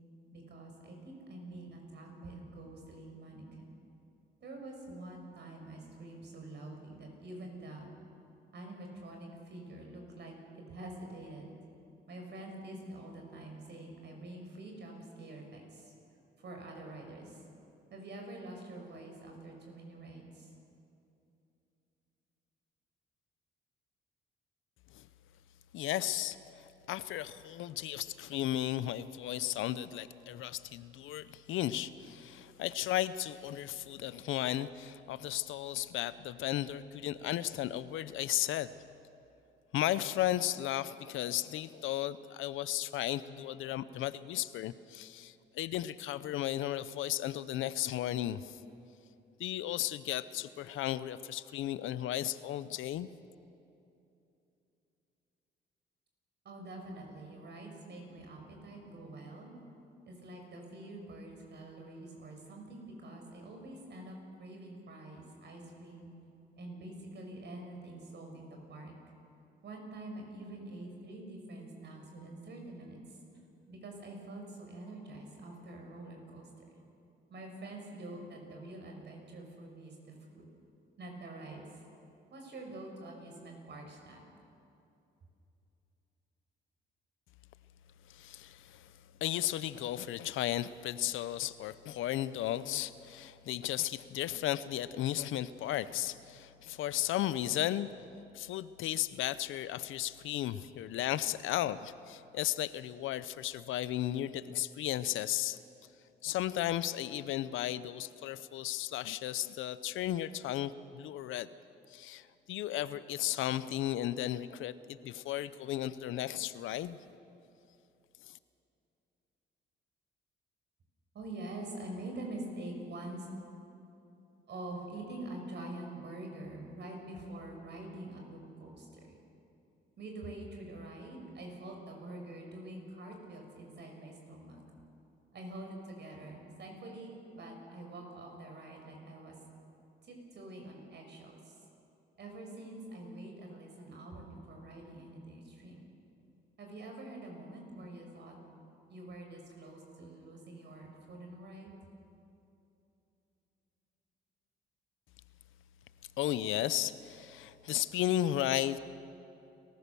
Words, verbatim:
because I think I'm being attacked by a ghostly mannequin. There was one time I screamed so loudly that even the animatronic figure looked like it hesitated. My friends tease me all the time, saying I bring free jump scare effects for other riders. Have you ever lost your voice after too many rides? Yes, after a whole day of screaming, my voice sounded like a rusty door hinge. I tried to order food at one of the stalls, but the vendor couldn't understand a word I said. My friends laughed because they thought I was trying to do a dram- dramatic whisper. I didn't recover my normal voice until the next morning. Do you also get super hungry after screaming on rides all day? Oh, definitely. Rides make my appetite go wild. It's like the fear burns calories or something because I always end up craving fries, ice cream, and basically anything sold in the park. One time I even ate three different snacks within thirty minutes because I felt so energized after a roller coaster. My friends joke that the real adventure for me is the food, not the rides. What's your go to amusement park snack? I usually go for the giant pretzels or corn dogs. They just hit differently at amusement parks. For some reason, food tastes better after you scream your lungs out. It's like a reward for surviving near death experiences. Sometimes I even buy those colorful slushes that turn your tongue blue or red. Do you ever eat something and then regret it before going on to the next ride? Oh, yes, I made a mistake once of eating a giant burger right before riding a loop coaster. Midway through the ride, I felt the burger doing cartwheels inside my stomach. I held it together, thankfully, but I walked off the ride like I was tiptoeing on eggshells. Ever since, I wait at least an hour before riding anything extreme. Have you ever had a moment where you thought you were this close to losing your food on a ride? Oh, yes. The spinning ride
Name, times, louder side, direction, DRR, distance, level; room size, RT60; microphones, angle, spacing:
voice 1, 0.3-3.6 4.4-7.9 8.5-11.5 12.1-15.9 16.4-17.4 17.9-20.5 56.4-59.6 60.1-66.1 66.6-68.9 69.6-73.2 73.7-76.6 77.3-80.4 81.0-81.6 82.3-84.2 121.1-123.3 124.5-129.2 130.0-134.6 135.3-139.4 140.0-141.5 142.2-145.8 146.6-148.3 148.9-151.7, right 2 dB, 60° right, 2 dB, 5.8 m, -46 dB
voice 2, 25.7-38.7 39.7-48.6 49.4-53.1 88.1-88.9 89.2-97.9 98.3-105.6 106.2-111.5 111.9-117.0 118.3-118.4 156.2-158.8, left 13 dB, 80° left, 16 dB, 0.7 m, -35 dB
29.5 x 15.0 x 7.0 m, 2.7 s
cardioid pair, 90°, 20 cm